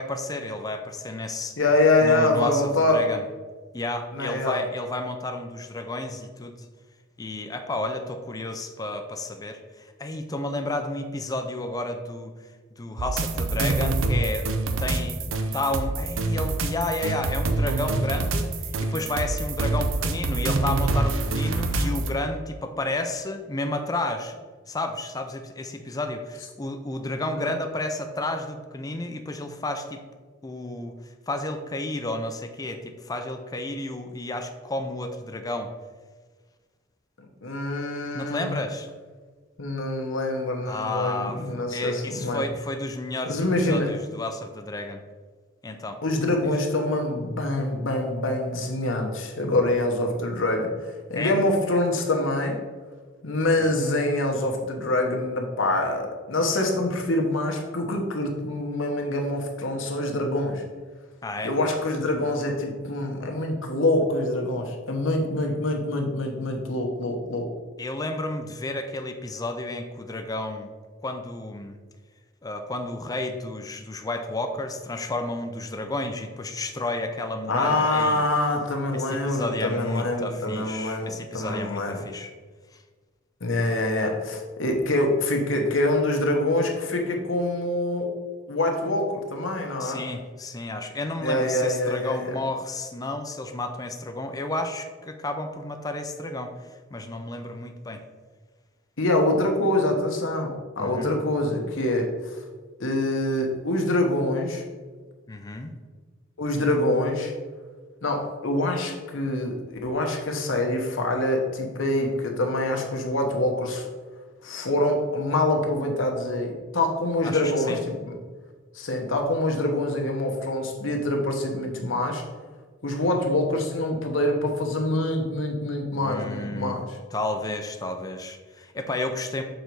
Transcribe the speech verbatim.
aparecer, ele vai aparecer nesse yeah, yeah, yeah, no House of the Dragon. Yeah, não, ele, yeah. Vai, ele vai montar um dos dragões e tudo. E epá, olha, estou curioso para pa saber. Aí estou-me a lembrar de um episódio agora do, do House of the Dragon que é. Tem. Tá um. Ei, ele, yeah, yeah, yeah, é um dragão grande e depois vai assim um dragão pequenino e ele está a montar o pequenino e o grande tipo aparece mesmo atrás. Sabes? Sabes esse episódio? O, o dragão grande aparece atrás do pequenino e depois ele faz tipo. O, faz ele cair ou não sei o quê, tipo, faz ele cair e, o, e acho que come o outro dragão. Hum, não te lembras? Não lembro, não. Ah, não sei é, se isso foi, foi dos melhores episódios do House of the Dragon. Então, os dragões estão bem, bem, bem desenhados agora em House of the Dragon. Em é. Game of Thrones também, mas em House of the Dragon, pá, não sei se não prefiro mais porque o que eu curto mesmo em Game of Thrones são os dragões. Ah, é? Eu acho que os dragões é tipo. É muito louco os dragões. É muito, muito, muito, muito, muito, muito louco, louco, louco. Eu lembro-me de ver aquele episódio em que o dragão, quando, uh, quando o rei dos, dos White Walkers transforma um dos dragões e depois destrói aquela muralha. Ah, também esse lembro. Episódio também é muito lembro, fixe. Lembro, esse episódio é muito lembro. fixe. É, é, é. Que, fica, que é um dos dragões que fica como White Walker também, não é? Sim, sim, acho. Eu não me lembro é, se é, esse dragão é, é, morre, se não, se eles matam esse dragão. Eu acho que acabam por matar esse dragão, mas não me lembro muito bem. E há outra coisa, atenção, há uhum. outra coisa que é uh, os dragões. Uhum. Os dragões. Não, eu acho que eu acho que a série falha tipo aí, que eu também acho que os White Walkers foram mal aproveitados aí, tal como os acho dragões. Tipo, sim, tal como os dragões em Game of Thrones podia ter aparecido muito mais, os White Walkers tinham poder para fazer muito, muito, muito mais, hum, muito mais. Talvez, talvez. Epá, eu gostei,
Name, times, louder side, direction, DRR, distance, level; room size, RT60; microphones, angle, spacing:
voice 1, 0.0-1.6 2.0-3.2 3.7-6.5 7.2-12.3 12.8-14.5 14.8-15.2 15.5-24.3 24.7-30.0 30.4-31.0 31.3-35.7 38.1-38.9 40.7-45.0 45.6-46.0 51.2-51.3 53.6-53.7 61.2-61.5 67.8-70.7 71.0-71.8 72.4-78.3 78.9-82.3 89.8-96.5 96.9-98.0 100.8-101.1 105.3-105.7 117.2-117.8 126.0-126.8 127.1-129.4, left 2 dB, 20° left, 6 dB, 0.5 m, -31 dB
voice 2, 1.6-3.0 4.1-4.6 27.2-27.5 37.4-38.5 39.6-42.5 43.2-43.9 46.0-52.6 53.2-60.6 61.4-67.5 77.5-82.0 83.4-88.1 88.5-90.0 91.2-92.3 99.0-102.4 102.8-104.6 106.4-107.3 108.0-113.9 114.4-118.2 118.7-122.2 122.8-127.0, left 1 dB, 80° left, 2 dB, 1.1 m, -25 dB
sound 1, 13.0-22.1, right 2 dB, 85° right, 0.6 m, -26 dB
6.6 x 4.0 x 4.6 m, 1.4 s
head